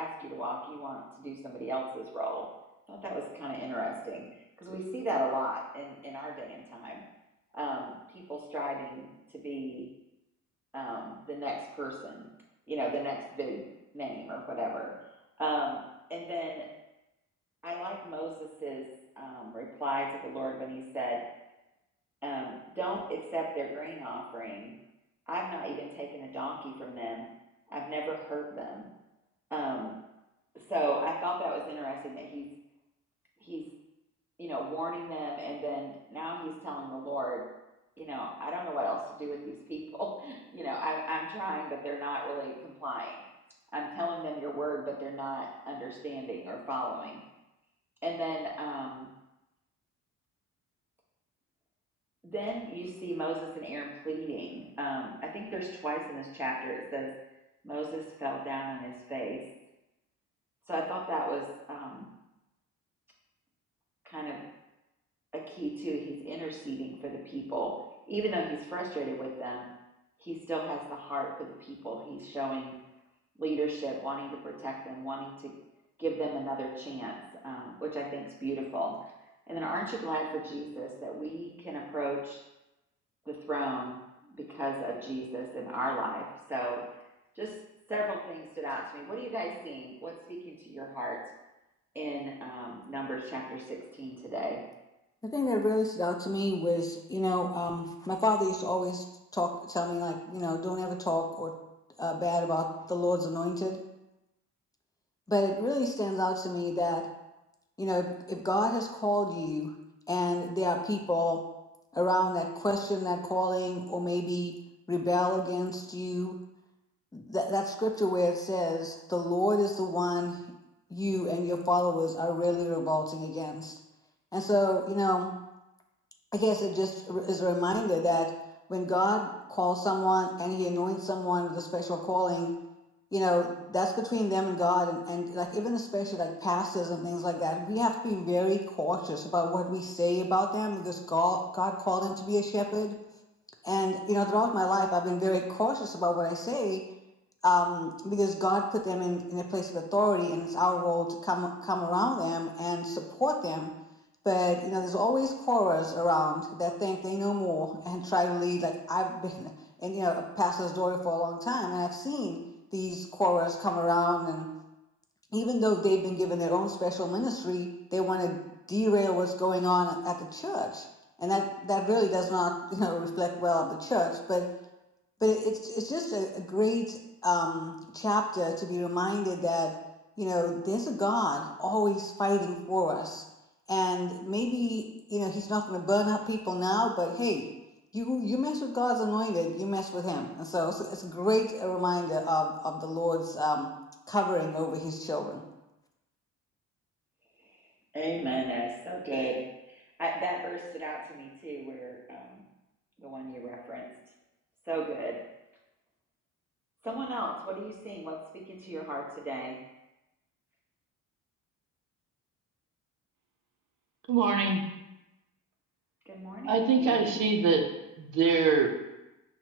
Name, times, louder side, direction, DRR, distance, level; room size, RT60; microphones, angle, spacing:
voice 1, 0.0-2.4 2.9-4.3 4.6-7.0 7.5-9.9 10.7-12.2 12.7-13.6 13.9-14.9 15.4-15.8 16.1-16.7 17.6-18.9 19.2-21.2 22.2-24.7 25.3-27.2 27.7-28.9 29.5-29.9 30.5-32.5 33.4-33.6 34.4-37.4 38.0-43.2 43.7-47.2 48.0-49.1 52.2-57.1 57.6-59.4 60.7-62.1 64.0-64.4 65.3-67.8 68.1-69.7 70.2-72.7 73.4-75.5 76.0-79.0 79.5-82.4 83.2-84.0 84.2-86.8 87.3-87.5 87.9-91.2 91.9-94.6 197.9-202.4 203.0-203.9 204.7-205.2 206.8-209.6 216.1-217.2, right 1 dB, 5° right, -4 dB, 1.0 m, -36 dB
voice 2, 95.3-99.0 99.3-101.5 102.0-103.8 105.3-107.1 107.8-109.7 110.1-111.4 111.9-114.5 114.9-116.4 117.1-120.4 120.9-123.7 124.3-125.3 126.3-128.3 128.7-132.5 133.1-143.0 143.6-146.8 147.4-153.7 154.3-159.5 159.8-162.4 162.7-164.5 165.3-168.4 168.7-170.9 171.2-174.5 175.2-179.7 180.2-183.2 183.7-187.5 187.9-193.7 194.1-195.4, left 1 dB, 15° left, 3 dB, 0.4 m, -29 dB
voice 3, 214.1-214.6 216.5-217.7 218.1-218.7, right 5 dB, 85° right, 4 dB, 0.6 m, -24 dB
5.7 x 2.1 x 2.8 m, 0.94 s
cardioid pair, 90°, 30 cm